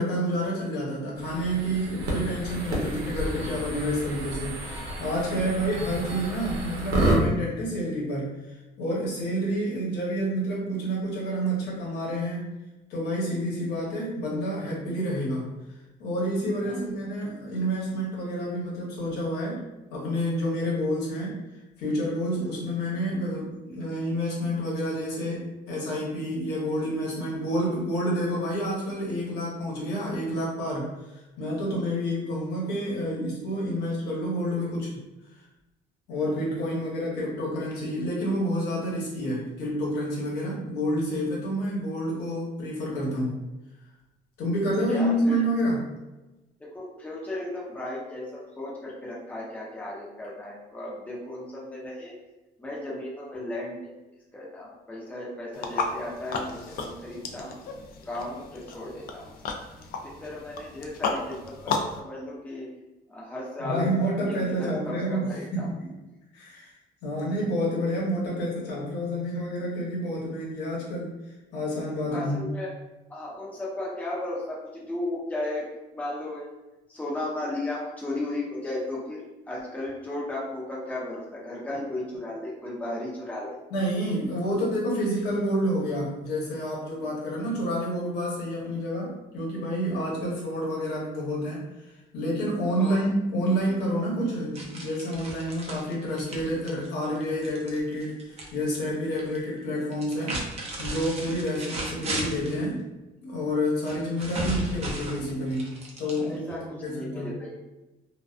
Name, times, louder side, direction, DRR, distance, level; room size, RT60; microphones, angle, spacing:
voice 1, 0.0-12.5 12.9-15.5 16.0-19.6 19.9-21.4 21.8-35.0 36.1-43.4 44.4-45.9 63.6-65.9 66.3-66.7 67.0-71.1 71.5-72.5 83.7-100.4 100.8-102.8 103.2-107.4, equal, 80° left, -4 dB, 0.9 m, -29 dB
sound 1, 1.2-7.2, right 1 dB, 90° right, 0.7 m, -30 dB
voice 2, 5.3-5.8 16.6-16.9 22.4-22.5 44.9-45.4 46.6-52.1 52.6-53.9 54.3-57.6 58.0-59.3 60.0-62.7 63.1-65.2 65.6-65.7 72.1-72.7 73.1-75.7 75.9-76.5 76.9-83.6 87.0-87.1 92.8-93.1 106.2-107.5, left 1 dB, 10° left, -5 dB, 0.6 m, -35 dB
sound 2, 55.5-62.0, left 4 dB, 60° left, 0.4 m, -34 dB
sound 3, 94.5-98.5 98.7-99.4 99.9-102.6 103.8-106.5, right 1 dB, 40° right, 0.6 m, -35 dB
2.3 x 2.2 x 2.4 m, 1.0 s
cardioid pair, 110°, 17 cm